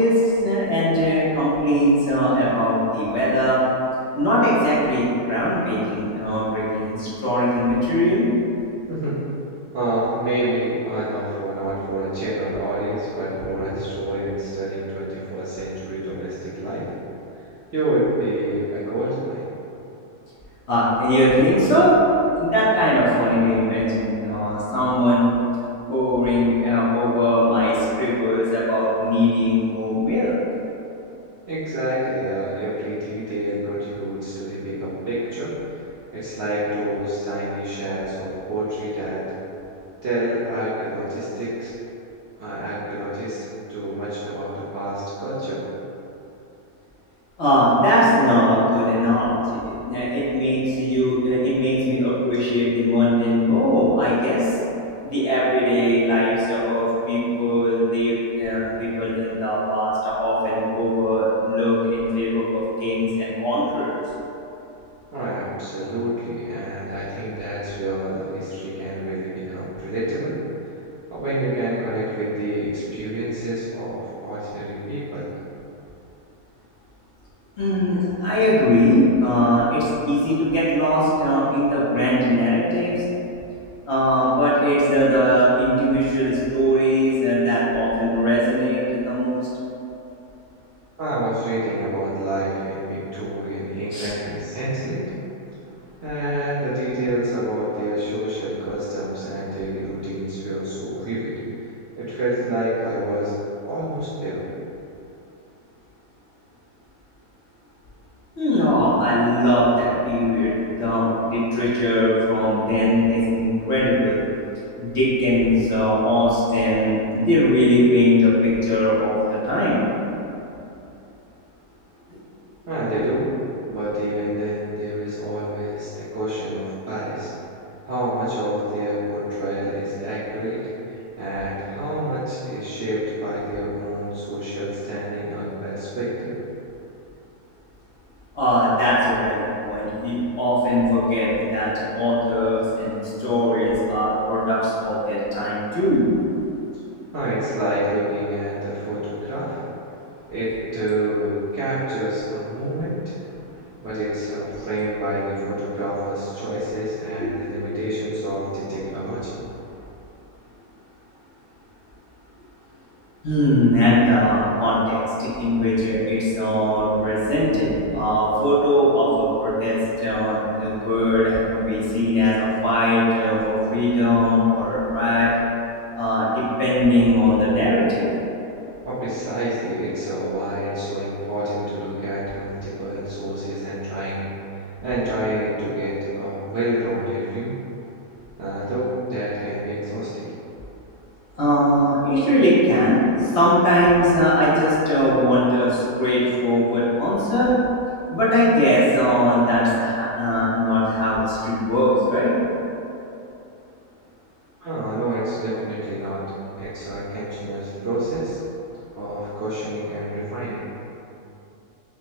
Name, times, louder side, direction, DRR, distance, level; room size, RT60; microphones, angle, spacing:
voice 1, 0.0-3.6 4.2-8.3 20.7-22.0 22.4-25.3 25.9-30.4 47.4-54.6 55.1-64.0 77.6-83.0 83.9-89.4 93.9-94.1 108.4-114.2 114.8-119.2 119.4-119.8 122.1-122.2 138.3-146.1 157.2-157.3 157.7-157.8 163.2-175.3 175.9-178.1 191.4-197.6 198.1-202.3, left 1 dB, 55° left, -8 dB, 0.9 m, -20 dB
voice 2, 8.9-9.2 9.7-16.9 17.7-19.5 31.5-35.8 36.1-39.2 40.0-41.7 42.4-43.4 43.7-45.6 65.1-70.4 71.1-75.3 91.0-95.1 96.0-101.7 102.0-103.3 103.6-104.4 122.7-123.3 123.7-127.3 127.8-136.4 147.1-149.6 150.3-153.1 153.8-159.4 178.9-184.3 184.5-187.6 188.4-190.3 204.6-206.2 206.6-208.4 209.0-210.6, right 1 dB, 55° right, -11 dB, 0.7 m, -27 dB
5.3 x 2.0 x 3.0 m, 2.9 s
omnidirectional pair, 1.7 m